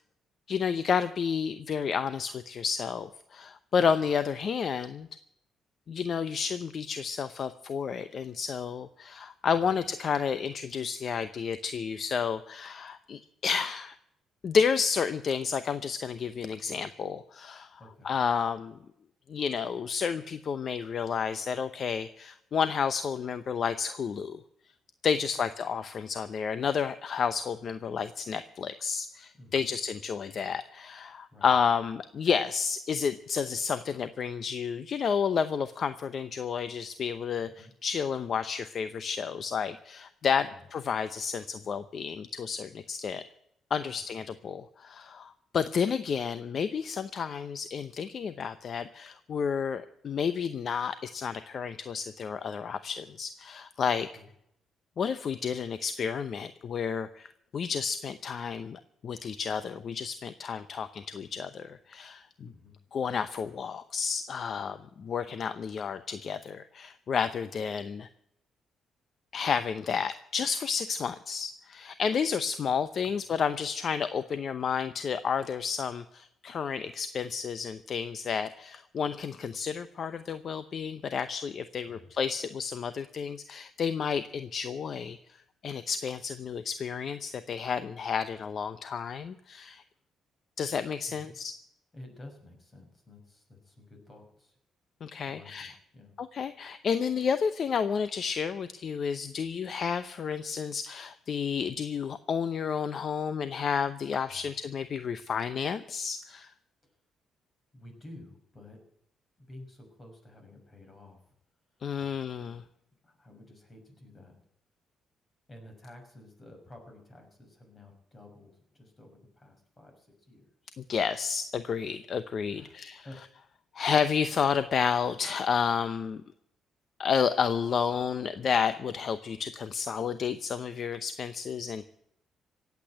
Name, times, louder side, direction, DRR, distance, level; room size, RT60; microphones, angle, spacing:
voice 1, 0.5-5.1 5.9-14.0 14.4-17.8 18.0-18.8 19.3-24.4 25.0-43.2 43.7-54.1 55.0-62.5 62.9-68.1 69.3-89.8 90.6-91.5 95.0-95.7 96.2-106.5 111.8-112.6 120.8-123.0 123.7-126.2 127.0-131.9, left 6 dB, 55° left, 12 dB, 0.7 m, -31 dB
voice 2, 17.8-18.1 29.3-29.7 31.3-31.5 37.4-37.7 40.4-40.6 43.9-44.0 54.1-54.2 62.4-62.8 81.9-82.1 91.1-91.4 91.9-94.6 95.3-96.1 104.3-104.5 107.7-108.8 109.4-111.3 113.0-114.4 115.5-120.8 122.6-123.2, left 1 dB, 30° left, 4 dB, 6.0 m, -51 dB
17.0 x 8.4 x 9.1 m, 0.76 s
cardioid pair, 90°, 0 cm